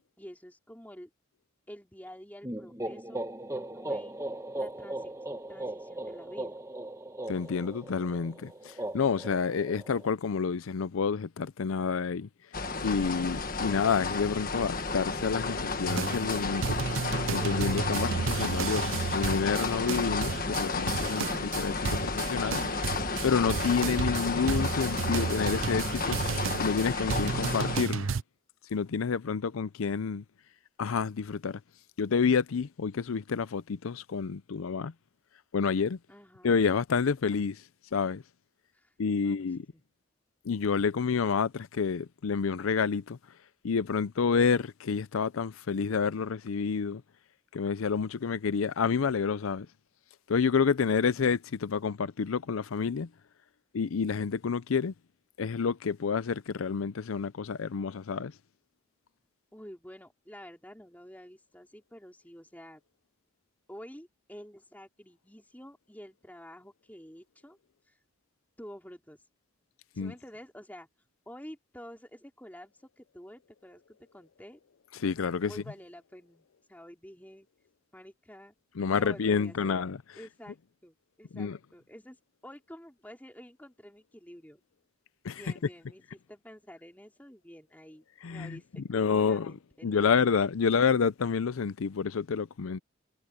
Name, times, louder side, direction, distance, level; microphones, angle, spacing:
voice 1, 0.2-1.1 1.7-3.2 3.5-4.2 4.5-5.1 5.5-6.6 36.1-36.6 38.7-39.4 39.7-39.8 59.5-62.8 63.7-67.6 67.9-68.0 68.6-69.2 69.9-70.9 71.3-74.6 75.5-77.5 77.9-78.5 78.9-79.8 80.2-80.6 80.8-82.2 82.4-84.6 85.3-90.2, equal, 10° left, 3.6 m, -49 dB
sound 1, 2.4-10.1, right 1 dB, 15° right, 1.2 m, -38 dB
voice 2, 7.3-12.3 12.8-16.8 17.3-22.6 23.2-28.1 28.7-30.2 30.8-31.6 32.0-34.9 35.5-36.0 36.4-37.6 37.9-38.2 39.0-39.6 40.4-43.2 43.6-47.0 47.5-49.7 50.3-53.1 53.7-54.9 55.4-58.3 70.0-70.1 74.9-75.5 78.8-80.0 81.3-81.6 85.2-85.5 88.2-88.6 88.9-89.5 89.8-92.8, left 5 dB, 85° left, 0.5 m, -29 dB
sound 2, 12.5-27.8, left 3 dB, 40° left, 1.5 m, -32 dB
sound 3, 15.9-28.2, right 6 dB, 70° right, 0.5 m, -33 dB
head